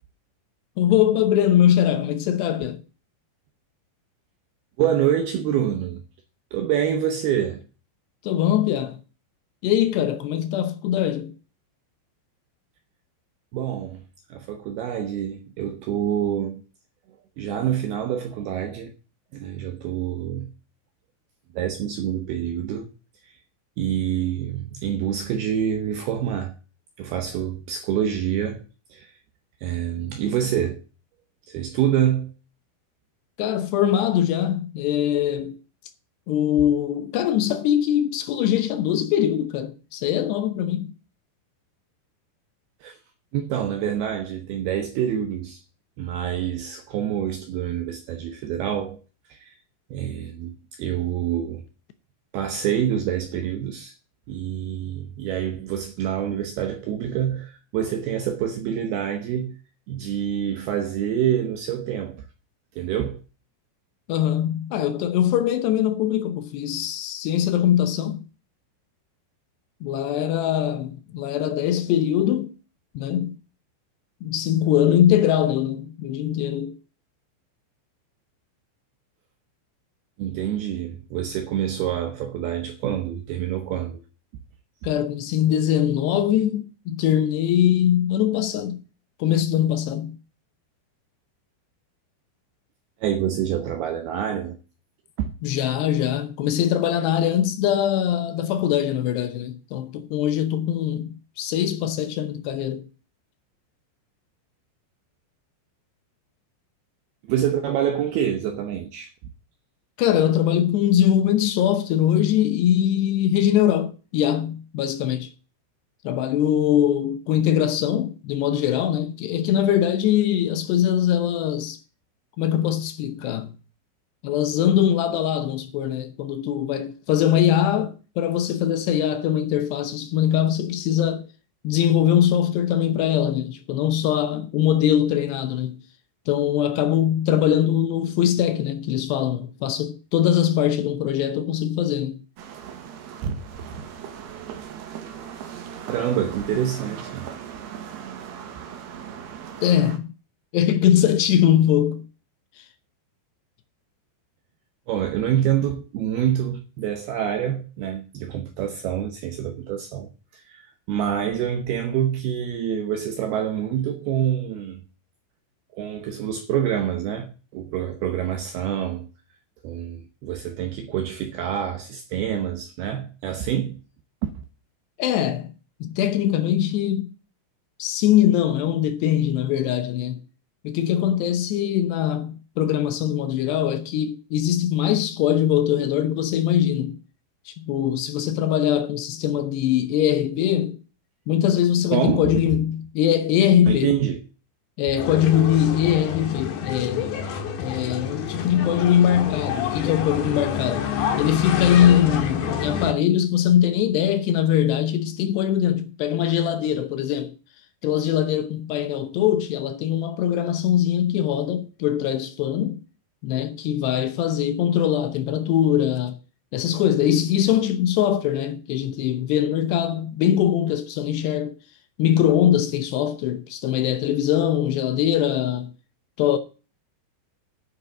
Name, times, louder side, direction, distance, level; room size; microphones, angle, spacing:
voice 1, 0.8-2.8 8.2-9.0 9.6-11.3 33.4-35.6 36.3-40.9 64.1-68.3 69.8-72.5 72.9-73.4 74.2-76.8 84.8-88.8 89.2-90.2 95.4-102.9 110.0-115.3 116.0-121.8 122.4-123.5 124.2-131.3 131.6-135.8 136.3-142.2 149.6-150.1 150.5-152.1 152.6-152.7 175.0-175.5 175.8-177.1 177.8-180.2 180.6-187.0 187.5-190.8 191.3-194.0 194.8-197.2 197.6-207.3 207.8-212.8 213.2-216.2 216.5-221.6 222.0-225.7 226.2-226.4, left 11 dB, 75° left, 2.5 m, -22 dB
voice 2, 4.8-6.0 6.5-7.6 13.5-14.0 14.3-16.6 17.4-18.9 19.3-20.5 21.5-22.9 23.2-23.4 23.8-26.6 27.0-29.2 29.6-30.8 31.5-32.3 42.8-43.0 43.3-45.6 46.0-49.0 49.3-49.6 49.9-51.7 52.3-53.9 54.3-59.6 59.9-62.2 62.8-63.2 80.2-84.0 93.0-94.6 95.2-95.3 107.2-109.1 145.9-147.3 154.9-164.8 165.7-169.1 169.6-173.8 174.2-174.4 191.9-192.5 193.7-194.2, right 10 dB, 85° right, 2.2 m, -26 dB
sound 1, 142.4-150.0, right 7 dB, 65° right, 3.1 m, -37 dB
sound 2, 195.0-202.9, left 8 dB, 60° left, 3.0 m, -28 dB
9.8 x 6.6 x 7.1 m
omnidirectional pair, 5.8 m